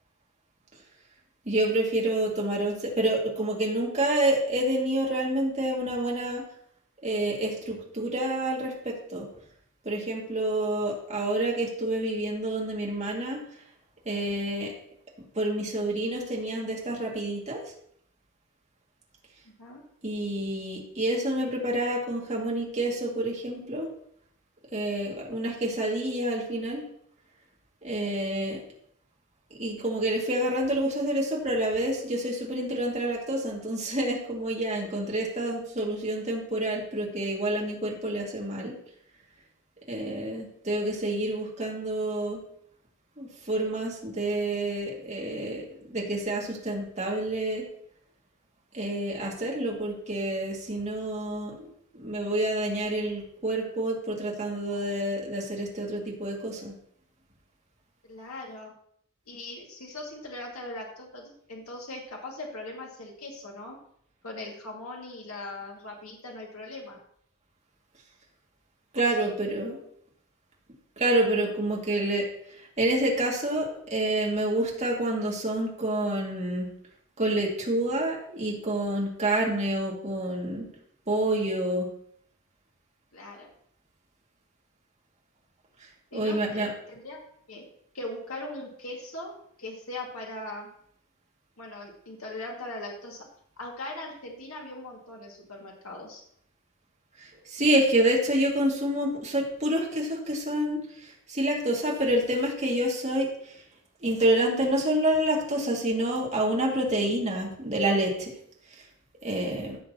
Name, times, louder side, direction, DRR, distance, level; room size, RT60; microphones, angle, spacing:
voice 1, 1.5-6.4 7.0-9.3 9.8-13.4 14.1-14.7 15.3-17.6 20.0-23.9 24.7-26.8 27.8-28.6 29.6-38.7 39.9-42.4 43.2-47.6 48.7-56.7 68.9-69.8 71.0-72.3 72.8-76.7 77.2-80.7 81.1-81.9 86.1-86.7 97.2-103.6 104.0-108.3 109.2-109.8, right 1 dB, 30° right, -2 dB, 2.2 m, -28 dB
voice 2, 19.4-19.8 58.0-58.7 59.3-63.8 64.2-67.0 69.0-69.3 83.1-83.5 86.1-87.2 87.5-87.6 87.9-89.3 89.6-90.7 91.6-93.2 93.6-96.2, left 2 dB, 75° left, -1 dB, 2.1 m, -40 dB
15.0 x 6.7 x 2.9 m, 0.67 s
head